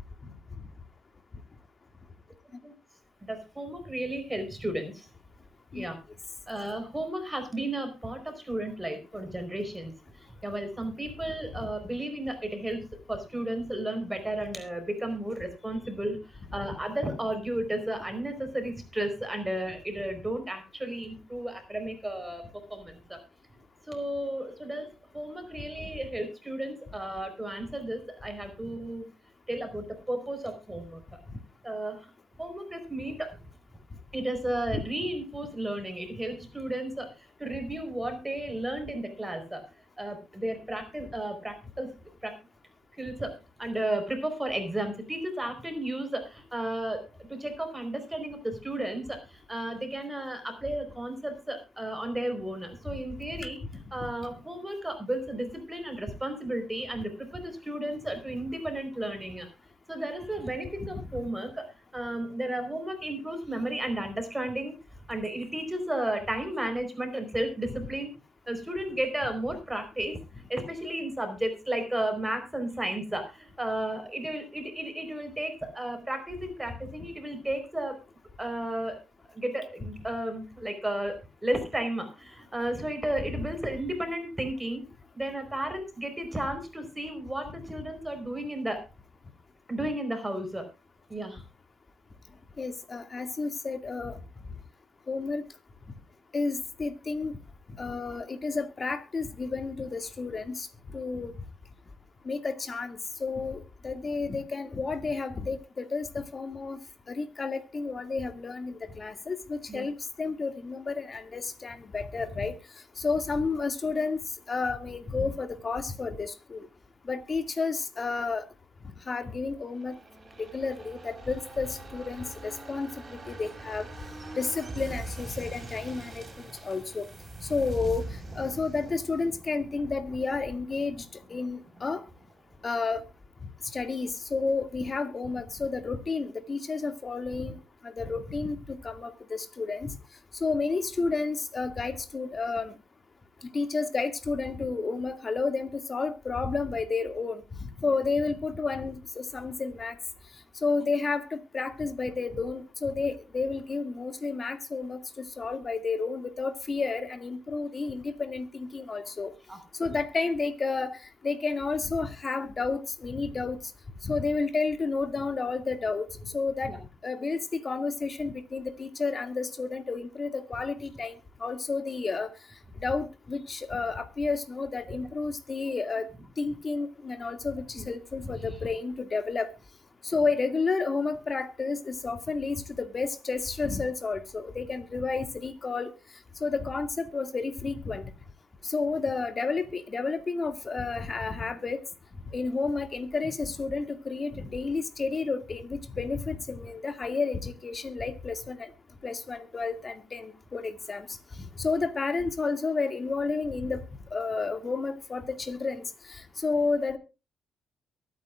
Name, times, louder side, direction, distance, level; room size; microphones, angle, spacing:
voice 1, 3.2-5.1 5.7-6.0 6.5-9.9 10.2-16.2 16.5-23.2 23.9-24.9 25.1-29.0 29.5-31.0 31.6-32.1 32.4-33.4 34.1-39.6 40.0-41.9 42.2-42.4 43.0-47.0 47.3-53.6 53.9-59.5 59.9-61.7 61.9-64.7 65.1-68.1 68.5-70.2 70.5-78.0 78.4-79.0 79.3-81.2 81.4-84.9 85.1-88.9 89.7-90.7 91.1-91.4 109.7-109.9 159.5-159.9 166.7-166.8 174.9-175.0 177.8-177.9 194.3-194.5, right 1 dB, 10° right, 4.4 m, -33 dB
voice 2, 53.4-54.1 60.9-61.0 92.6-94.2 95.1-95.4 96.3-97.4 97.8-100.7 100.9-101.3 102.2-106.8 107.1-112.6 113.0-114.2 114.5-116.7 117.0-118.4 119.1-120.0 120.4-123.9 124.4-127.1 127.4-128.1 128.3-132.0 132.6-133.0 133.7-137.6 137.8-140.0 140.4-142.7 143.5-150.0 150.6-159.3 159.8-161.0 161.2-163.6 164.0-166.1 166.3-172.3 172.8-176.1 176.4-179.5 180.0-185.9 186.4-188.1 188.6-191.8 192.3-198.7 199.0-203.8 204.1-207.0, left 4 dB, 35° left, 2.2 m, -31 dB
sound 1, 119.7-133.2 133.5-133.6, right 2 dB, 30° right, 5.3 m, -43 dB
23.0 x 9.6 x 2.4 m
cardioid pair, 90°, 0 cm